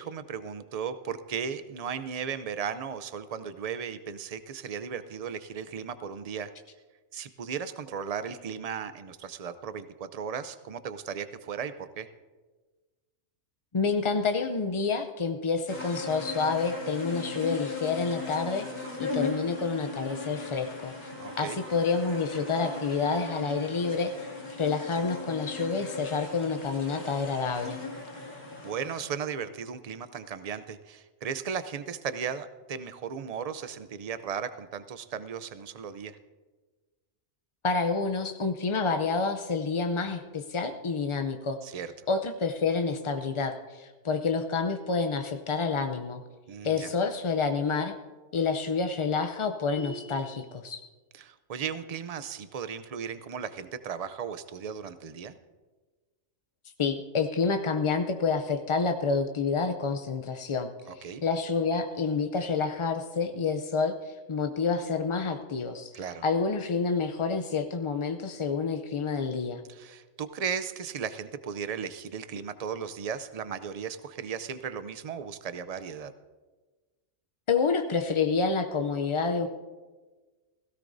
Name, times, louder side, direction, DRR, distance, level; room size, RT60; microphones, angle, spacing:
voice 1, 0.0-6.5 7.1-12.1 21.1-21.6 28.6-36.2 41.6-41.9 46.5-46.9 51.1-55.3 60.9-61.2 65.9-66.2 69.7-76.1, right 7 dB, 45° right, 12 dB, 0.5 m, -36 dB
voice 2, 13.7-20.9 21.4-24.3 24.6-27.8 37.6-41.6 42.1-46.2 46.6-47.9 48.3-50.8 56.8-65.9 66.2-69.6 77.5-79.5, left 4 dB, 45° left, 6 dB, 0.4 m, -28 dB
sound 1, 15.7-29.0, left 3 dB, 60° left, 2.2 m, -38 dB
sound 2, 49.7-50.5, right 2 dB, 80° right, 2.7 m, -43 dB
16.5 x 16.5 x 2.6 m, 1.3 s
omnidirectional pair, 1.3 m